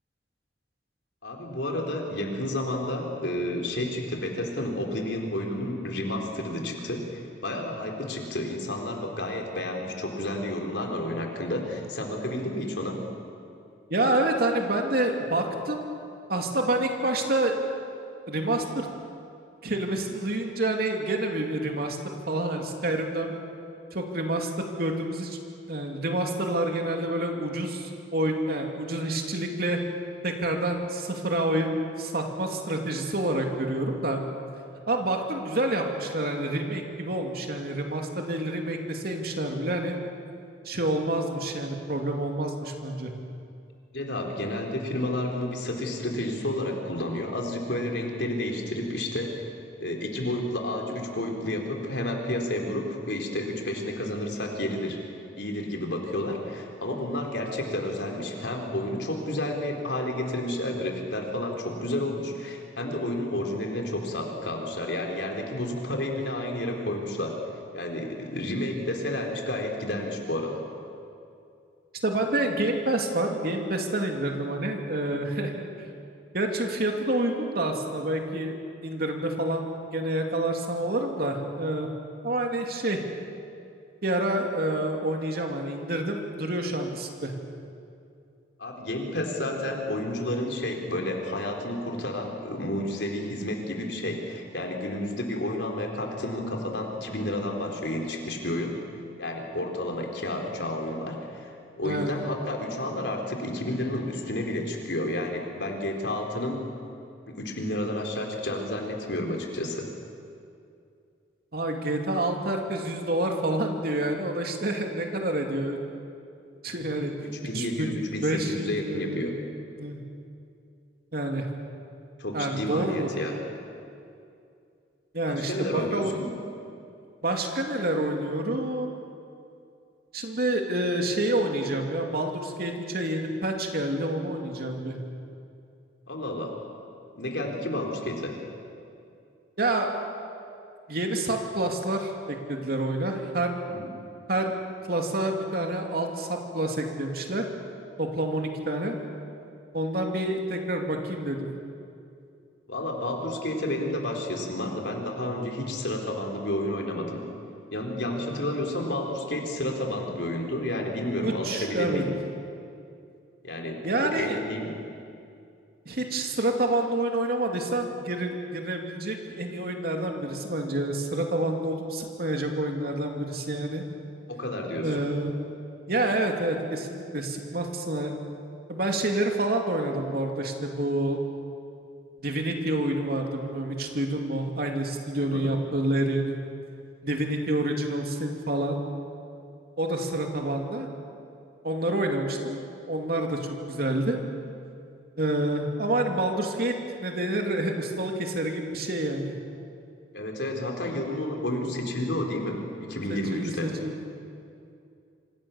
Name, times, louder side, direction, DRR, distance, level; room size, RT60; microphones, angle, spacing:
voice 1, 1.2-13.0 43.9-49.5 49.8-55.1 55.4-67.4 67.7-70.6 88.6-98.8 99.2-101.5 101.8-106.6 107.3-109.9 117.2-119.3 122.2-123.3 125.3-126.0 136.1-136.5 137.2-138.4 143.7-143.9 152.7-157.2 157.7-162.2 163.4-164.7 174.3-175.0 185.2-185.5 200.1-203.7, left 1 dB, 80° left, 2 dB, 4.4 m, -31 dB
voice 2, 13.9-15.9 16.3-17.6 18.3-18.9 19.6-22.0 22.3-23.3 23.9-24.5 24.8-25.4 25.7-29.8 30.2-34.2 34.9-40.0 40.6-43.1 72.0-75.9 76.3-78.6 78.8-79.7 79.9-81.9 82.2-83.0 84.0-87.3 101.8-102.1 111.5-115.8 116.6-117.1 117.5-119.3 119.8-120.0 121.1-121.5 122.3-123.1 125.1-126.1 127.2-128.9 130.1-135.0 139.6-139.9 140.9-143.5 144.3-144.6 144.9-147.4 148.0-149.0 149.7-151.5 161.2-162.0 163.8-164.4 165.9-173.8 174.8-175.3 175.9-178.1 178.7-181.2 182.2-186.4 187.0-188.8 189.8-190.9 191.6-194.2 195.2-199.4 203.3-204.0, right 1 dB, 60° right, 3 dB, 2.8 m, -28 dB
27.5 x 26.0 x 7.2 m, 2.5 s
head